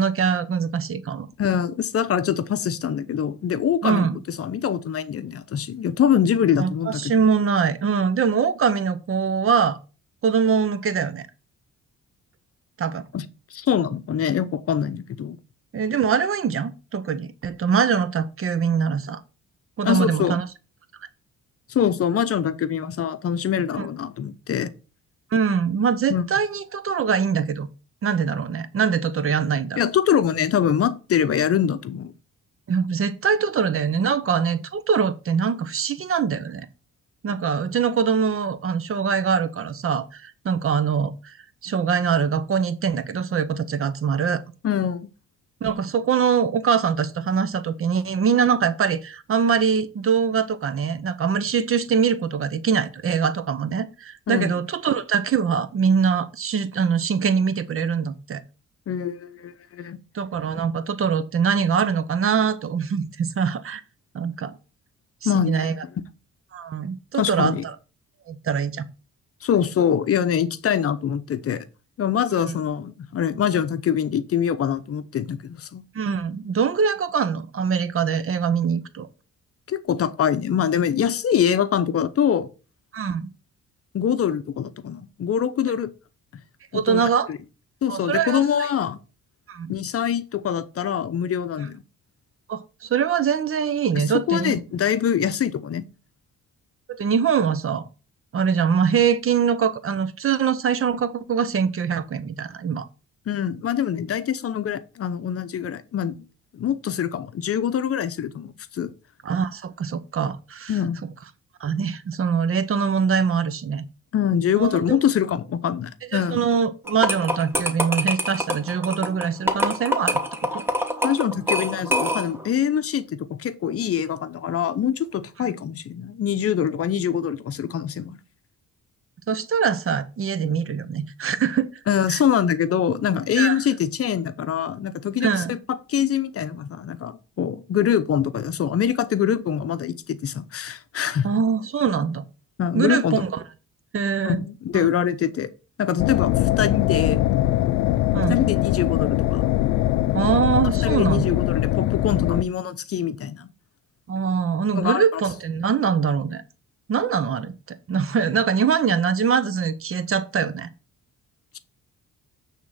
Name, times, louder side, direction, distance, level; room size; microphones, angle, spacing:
voice 1, 0.0-1.3 3.8-4.2 6.6-9.8 10.2-11.3 12.8-13.0 15.7-19.2 19.8-20.5 23.8-23.9 25.3-27.7 28.0-29.8 32.7-36.7 37.2-41.3 41.6-44.4 45.6-58.4 60.1-63.8 64.1-64.6 65.2-65.7 66.5-67.6 68.3-68.9 75.9-79.1 82.9-83.3 86.7-87.3 87.9-88.4 89.5-89.7 92.5-94.6 96.9-97.8 98.3-102.9 109.2-110.8 111.6-113.8 114.6-115.0 116.1-120.2 120.5-120.6 125.5-125.6 129.3-131.7 132.1-132.2 133.4-133.6 135.2-135.6 141.2-142.3 142.7-143.4 143.9-144.4 148.1-148.5 150.1-151.4 154.1-156.4 156.9-160.7, right 6 dB, 45° right, 0.8 m, -23 dB
voice 2, 1.4-7.3 13.1-13.2 13.5-15.4 19.8-20.4 21.7-24.7 26.1-26.2 29.8-32.1 44.6-45.1 54.3-54.5 58.9-60.0 65.2-65.7 67.2-67.6 69.4-71.7 72.0-75.8 79.7-82.5 83.9-85.9 86.7-87.4 87.8-89.0 89.7-91.8 94.0-95.8 103.3-106.2 106.5-108.9 110.7-111.0 114.1-116.5 121.0-123.1 123.4-128.2 131.9-135.6 135.9-141.3 142.6-143.2 144.2-145.5 145.8-147.3 148.3-149.4 150.8-153.5 154.8-155.2, left 9 dB, 50° left, 0.7 m, -24 dB
sound 1, 116.9-122.4, equal, 10° right, 1.3 m, -25 dB
sound 2, 146.0-152.4, left 15 dB, 85° left, 0.5 m, -22 dB
8.6 x 3.7 x 5.6 m
cardioid pair, 90°, 30 cm